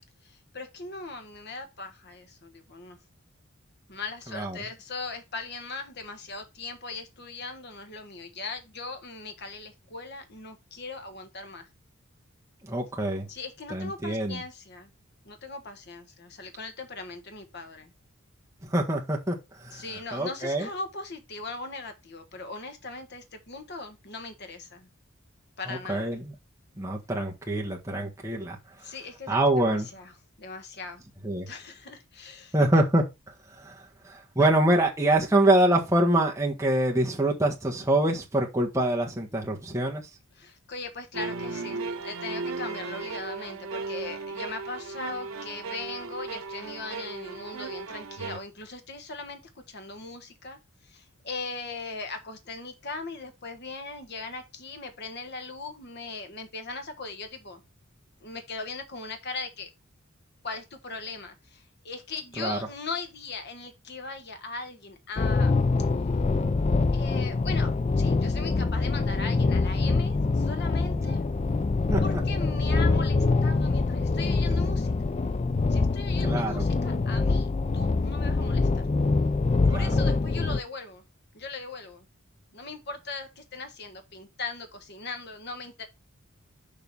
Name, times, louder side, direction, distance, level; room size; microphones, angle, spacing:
voice 1, 0.2-3.0 3.9-11.7 13.3-14.9 15.2-17.9 19.7-24.9 25.6-26.1 28.8-30.1 30.4-31.0 31.5-32.5 40.4-49.4 49.7-57.6 58.2-59.7 60.4-65.5 66.9-71.2 72.0-75.1 75.7-77.5 77.7-78.8 79.7-81.0 81.3-82.1 82.5-85.8, left 3 dB, 50° left, 1.3 m, -39 dB
voice 2, 12.6-13.3 13.7-14.4 18.7-19.8 20.1-20.7 25.7-26.3 26.8-28.6 29.3-29.9 31.2-31.5 32.5-33.1 33.5-40.0 62.4-62.6 71.9-72.0 74.4-74.5 76.2-76.7 79.7-80.0, right 1 dB, 15° right, 1.5 m, -25 dB
sound 1, 41.1-48.4, right 4 dB, 85° right, 0.9 m, -36 dB
sound 2, 65.2-80.6, left 3 dB, 30° left, 0.3 m, -25 dB
6.8 x 3.9 x 5.3 m
head